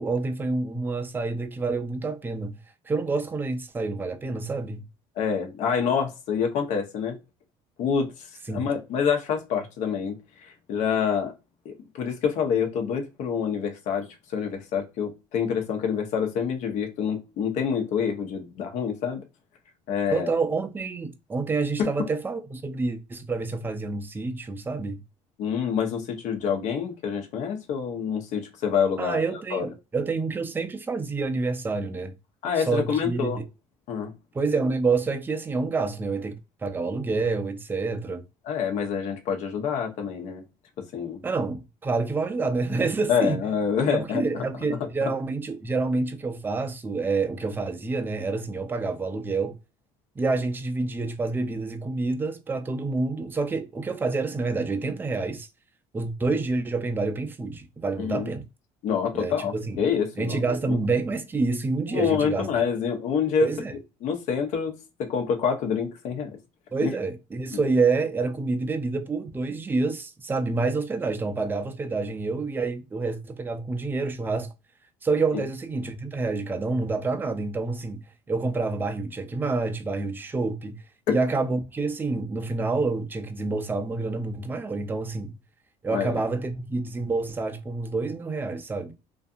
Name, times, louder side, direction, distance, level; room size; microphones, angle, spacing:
voice 1, 0.0-2.6 2.9-4.8 8.5-8.7 20.1-25.0 29.0-32.1 32.7-33.4 34.3-36.3 36.6-38.2 41.2-43.4 43.9-49.5 50.2-55.5 55.9-58.4 59.1-59.8 60.2-62.5 63.4-63.7 66.7-74.5 75.0-78.0 78.3-80.8 81.1-85.3 85.8-88.9, right 3 dB, 15° right, 0.4 m, -28 dB
voice 2, 5.2-7.2 7.8-11.3 11.6-19.2 19.9-20.3 25.4-29.7 32.4-33.4 33.9-34.1 38.5-40.4 40.8-41.2 43.1-44.4 45.0-45.1 58.0-58.3 58.8-60.8 61.9-63.5 64.0-64.7 65.0-66.4 66.8-66.9 67.5-67.6 75.3-75.4 85.9-86.2, left 7 dB, 65° left, 0.8 m, -27 dB
2.6 x 2.4 x 2.4 m
cardioid pair, 110°, 13 cm